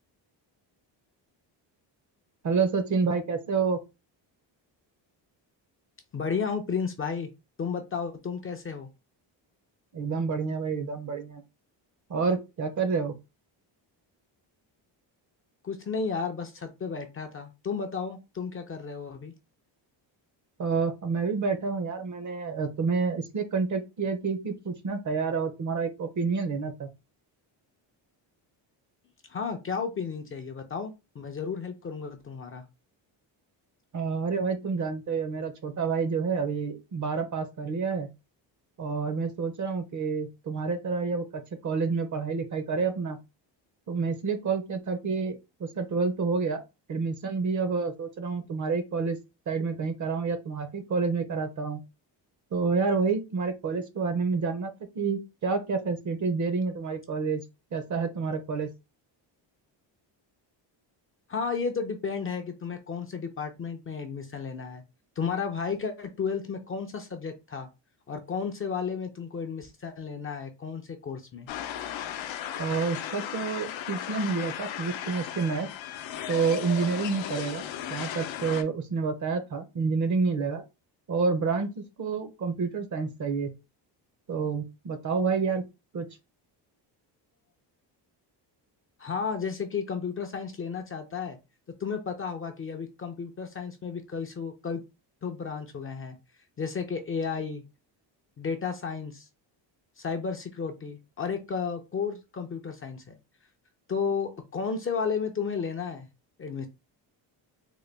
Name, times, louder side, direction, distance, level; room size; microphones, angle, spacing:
voice 1, 2.4-3.8 9.9-11.4 12.1-13.1 20.6-26.9 33.9-38.1 38.8-43.2 43.9-46.6 46.9-49.2 49.5-51.8 52.5-57.4 57.7-58.7 72.6-75.7 76.3-80.6 81.1-83.5 84.3-85.6 85.9-86.1, right 4 dB, 40° right, 0.6 m, -29 dB
voice 2, 6.1-7.3 7.6-8.9 15.6-19.3 29.3-32.6 61.3-64.8 65.2-67.7 68.1-71.5 89.0-91.4 91.8-94.8 95.2-96.2 96.6-97.6 98.4-99.3 100.0-103.2 103.9-106.1 106.4-106.7, left 5 dB, 30° left, 0.5 m, -33 dB
sound 1, 71.5-78.6, left 10 dB, 80° left, 0.7 m, -36 dB
3.9 x 2.1 x 3.2 m
cardioid pair, 145°, 45 cm